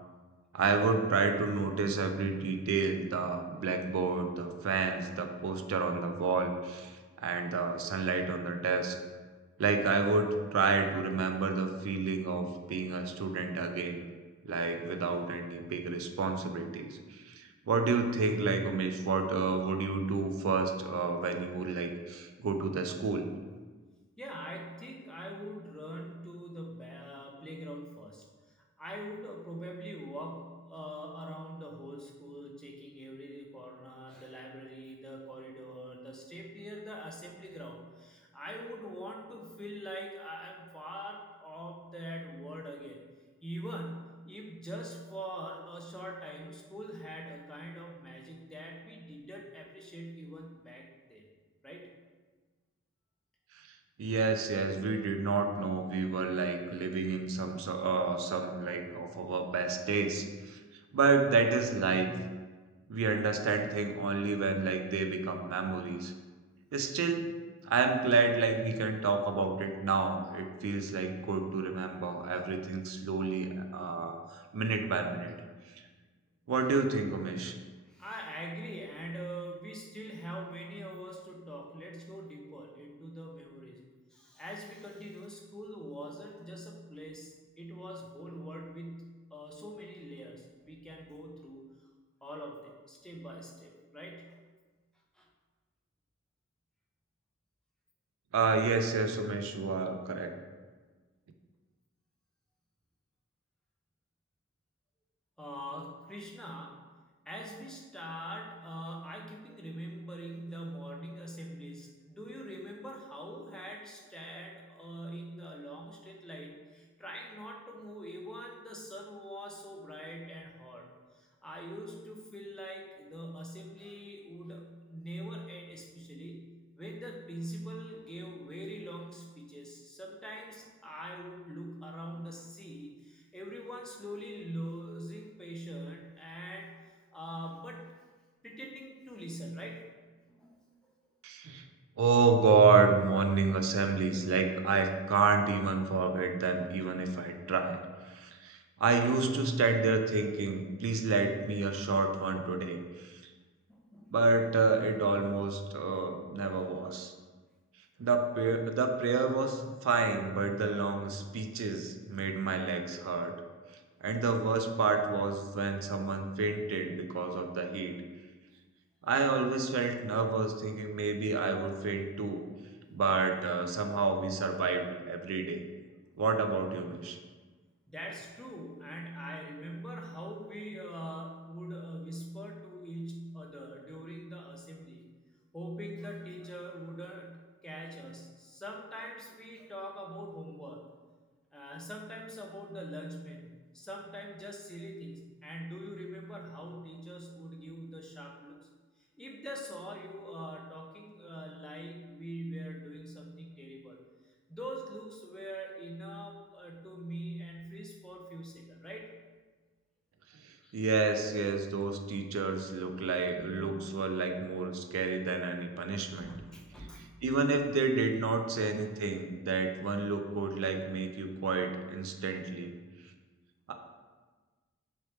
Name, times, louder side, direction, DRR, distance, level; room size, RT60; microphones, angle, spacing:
voice 1, 0.5-6.9 7.2-9.0 9.6-14.0 14.4-23.3 54.0-60.6 60.9-62.1 62.9-66.1 66.7-67.3 67.6-75.4 76.5-77.5 98.3-100.3 141.2-141.6 142.0-147.8 148.1-153.1 154.1-157.1 158.0-163.3 164.0-168.0 169.0-172.4 172.9-175.6 176.2-177.2 210.7-216.3 217.2-222.8, right 4 dB, 80° right, 7 dB, 0.3 m, -30 dB
voice 2, 24.2-43.0 43.4-51.2 51.6-51.9 72.3-72.4 77.8-83.8 84.1-89.0 89.3-91.6 92.2-94.3 95.1-95.3 105.4-106.8 107.3-120.9 121.1-126.5 126.8-137.8 138.4-139.8 140.3-141.0 153.7-154.1 172.8-173.2 177.9-185.0 185.5-187.3 187.6-190.8 191.5-198.6 199.0-204.0 204.5-209.1 210.6-210.8 213.3-213.9 216.2-217.2 218.6-218.7, equal, 5° left, -1 dB, 0.4 m, -44 dB
3.2 x 2.9 x 3.0 m, 1.4 s
head